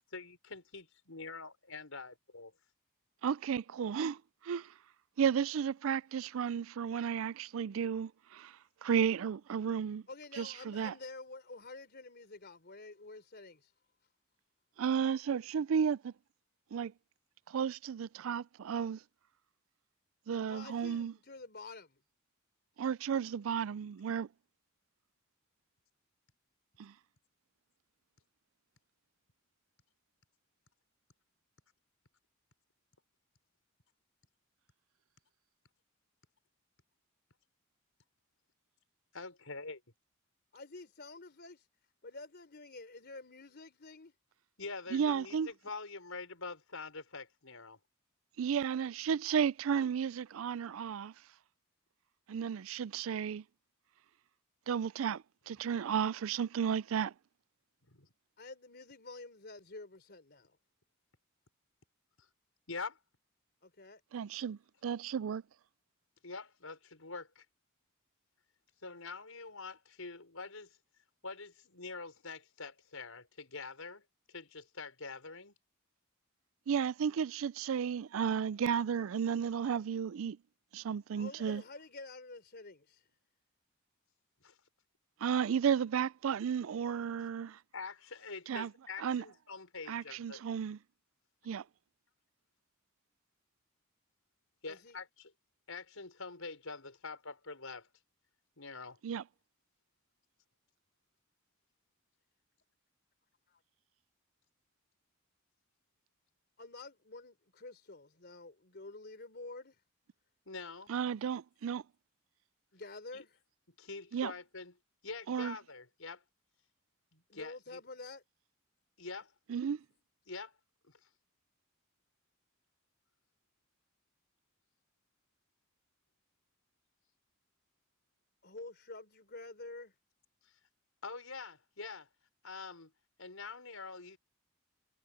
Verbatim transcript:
So you can teach Nero and I both. Okay, cool. Yeah, this is a practice run for when I actually do create a, a room okay, just now, for I'm, that. I'm there. What, how do you turn the music off? Where, where's settings? Uh, so it should be at the, like, close to the top of the uh, home. To, to the bottom. Or towards the bottom, where... Okay. I see sound effects, but that's not doing it. Is there a music thing? Yeah, there's yeah, a music think... volume right above sound effects, Nero. Yeah, and it should say turn music on or off. And then it should say double tap to turn it off or something like that. I have the music volume is at zero percent now. Yep. Okay. That should that should work. Yep, that should work. So now you want to what is what is Nero's next step, Sarah? To gather? To just start gathering? Yeah, I think it should say uh, gather, and then it'll have you eat something oh, to. How do you get out of the settings? Uh, either the back button or Action, it tab on Actions home page. Actions home. Yep. Yeah, action, Actions homepage on the top upper left, Nero. Yep. Unlock one crystals. Now go to leaderboard. No. Uh, don't. No. Gather. Keep yep. swiping. Yeah, or, gather. Yep. Double Get, tap on that. Yep. Mm-hmm. Yep. Whole shrub together. Oh yeah, yeah. Um, and now Nero, you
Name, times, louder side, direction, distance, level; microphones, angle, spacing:
voice 1, 0.1-2.5 39.1-39.8 44.6-47.8 57.9-58.1 62.7-63.0 66.2-67.4 68.8-70.8 71.2-75.6 84.4-84.6 87.7-90.4 94.6-95.3 95.7-97.9 98.6-99.0 110.5-110.9 113.1-113.2 113.8-114.7 115.0-116.2 117.1-117.8 119.0-119.3 120.3-120.6 131.0-132.1 132.4-132.9 133.2-134.2, left 4 dB, 80° left, 5.6 m, -45 dB
voice 2, 3.2-4.7 5.2-8.6 8.8-10.0 10.4-10.9 14.8-16.1 16.7-16.9 17.5-19.0 20.3-21.1 22.8-24.3 26.8-26.9 44.9-45.5 48.4-51.1 52.3-53.4 54.7-57.1 64.1-65.4 76.7-80.4 80.7-81.6 85.2-87.6 88.5-88.7 89.0-89.2 89.9-90.8 91.5-91.6 99.0-99.2 110.9-111.8 114.1-114.3 115.3-115.6 119.5-119.8, right 7 dB, 70° right, 0.4 m, -33 dB
voice 3, 10.1-13.7 20.5-22.0 40.5-41.6 42.0-44.1 58.4-60.6 63.6-64.0 81.2-83.0 94.7-95.0 103.5-103.6 106.6-109.8 112.7-113.4 117.3-118.2 128.4-129.9, left 3 dB, 50° left, 3.6 m, -49 dB
head